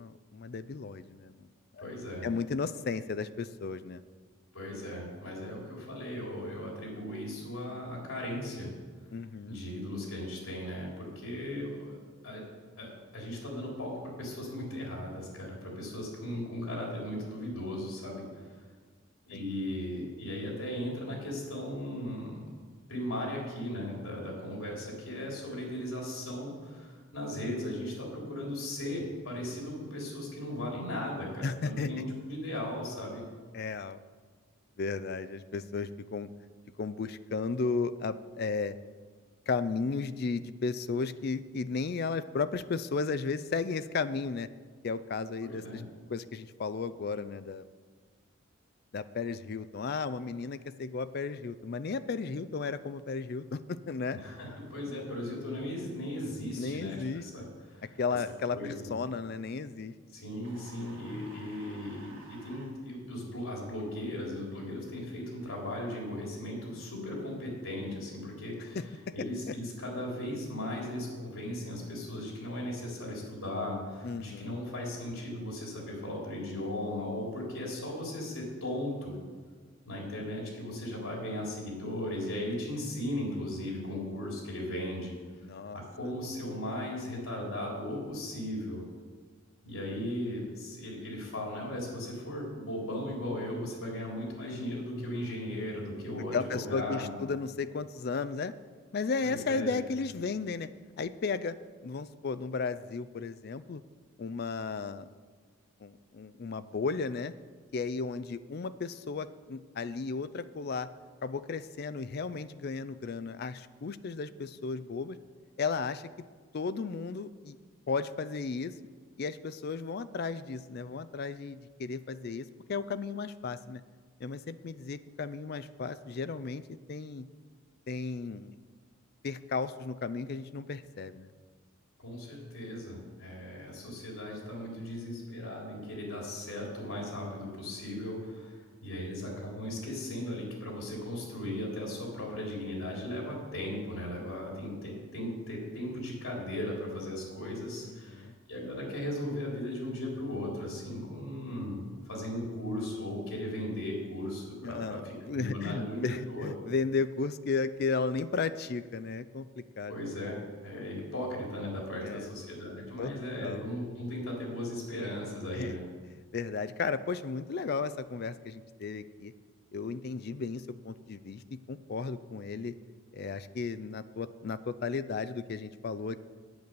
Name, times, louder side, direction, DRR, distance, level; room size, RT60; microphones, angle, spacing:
voice 1, 0.0-1.5 1.7-1.9 2.2-4.0 9.1-9.5 19.3-19.4 31.4-32.0 33.5-34.0 34.8-36.3 36.8-38.8 39.5-44.5 44.8-45.8 46.1-47.6 48.9-54.2 56.6-57.5 58.0-59.9 68.7-68.8 69.5-69.6 74.0-74.6 85.4-85.8 96.3-98.5 98.9-100.7 101.0-101.6 101.8-103.8 104.2-105.1 105.8-107.3 107.7-110.9 111.2-115.2 115.6-116.1 116.5-117.6 117.9-118.7 119.2-123.8 124.2-127.3 127.9-128.5 129.2-131.3 147.8-148.3 154.6-159.9 162.0-162.3 163.0-163.1 163.4-163.6 165.6-165.7 166.3-169.3 169.7-171.4 171.7-172.7 173.1-176.2, left 4 dB, 50° left, 14 dB, 0.4 m, -34 dB
voice 2, 1.8-2.3 4.5-8.7 9.5-12.0 12.2-12.4 12.8-18.3 19.3-22.4 22.9-33.2 45.4-45.9 54.1-57.8 58.5-58.9 60.1-68.8 69.1-79.2 79.9-85.1 85.7-88.8 89.6-97.2 99.2-99.8 132.0-151.8 152.1-156.5 159.9-160.4 160.6-165.8, left 1 dB, 90° left, -2 dB, 3.7 m, -37 dB
sound 1, 60.4-62.7, right 3 dB, 65° right, 2.1 m, -52 dB
9.4 x 7.9 x 6.8 m, 1.5 s
head